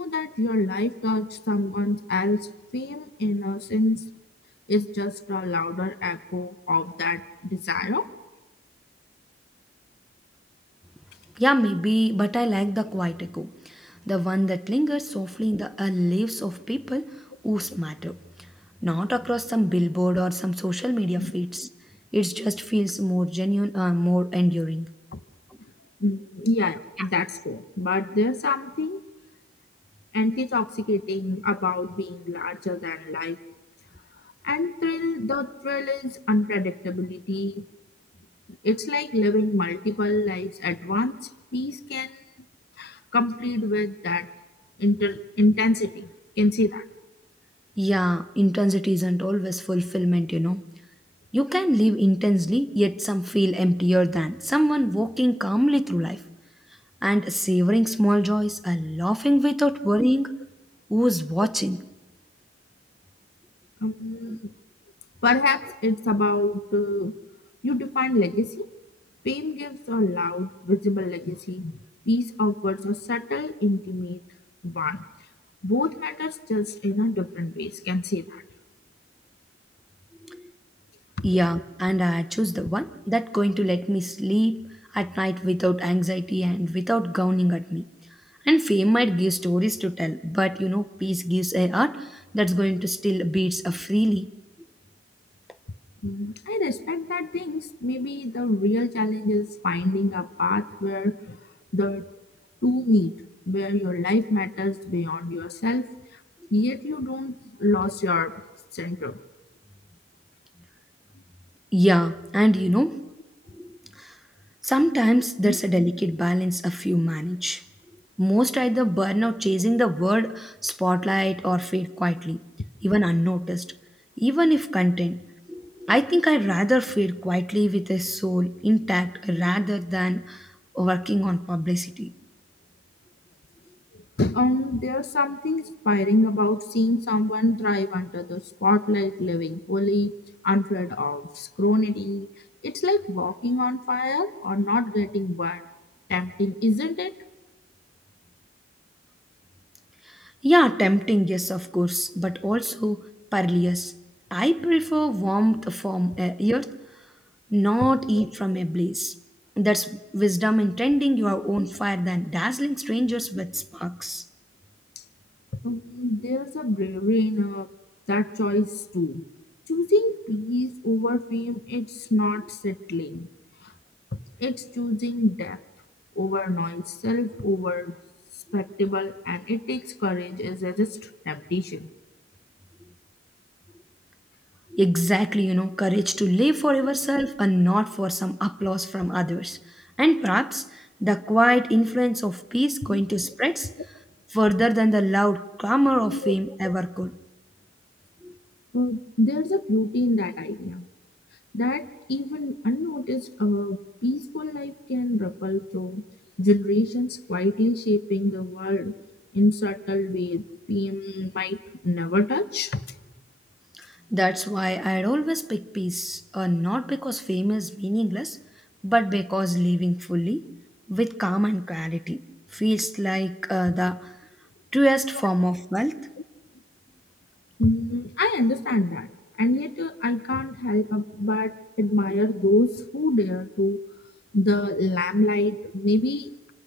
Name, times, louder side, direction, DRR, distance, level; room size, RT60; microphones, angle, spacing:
voice 1, 0.0-2.4 2.7-4.0 4.7-8.1 21.2-21.3 26.0-29.0 30.1-33.4 34.4-37.6 38.6-41.1 41.5-42.2 42.8-44.3 44.8-46.1 46.4-46.8 63.8-64.4 65.2-67.1 67.6-68.7 69.2-71.7 72.1-74.2 74.6-75.0 75.6-78.4 81.2-81.3 96.0-101.4 101.7-102.0 102.6-103.1 103.5-105.9 106.5-108.4 108.7-109.2 115.4-115.5 134.2-140.1 140.4-142.3 142.6-145.6 146.1-147.1 161.2-161.3 165.6-167.7 168.1-168.7 168.9-169.2 169.7-173.3 174.4-175.6 176.2-178.0 178.5-181.9 192.9-193.0 196.1-196.3 198.7-200.9 201.5-206.0 206.4-208.9 209.3-210.4 210.7-212.8 227.6-229.1 229.4-233.8 234.3-236.5, left 2 dB, 65° left, 13 dB, 1.0 m, -25 dB
voice 2, 11.4-17.1 17.4-18.2 18.8-21.7 22.1-24.9 47.8-50.7 51.3-56.2 57.0-60.3 60.9-61.8 64.3-64.4 80.3-80.5 81.2-84.6 84.9-87.8 88.4-94.3 111.7-113.0 113.6-114.1 114.6-117.6 118.2-122.4 122.8-123.7 124.2-125.2 125.5-130.5 130.7-132.1 150.4-153.0 153.3-153.9 154.3-156.7 157.5-159.1 159.6-164.2 184.7-189.6 190.0-193.7 194.3-197.2 198.2-198.3 214.1-218.4 218.8-220.4 220.9-222.2 222.5-224.1 224.7-226.0, equal, ahead, 10 dB, 0.9 m, -23 dB
27.0 x 26.0 x 6.6 m, 1.1 s
head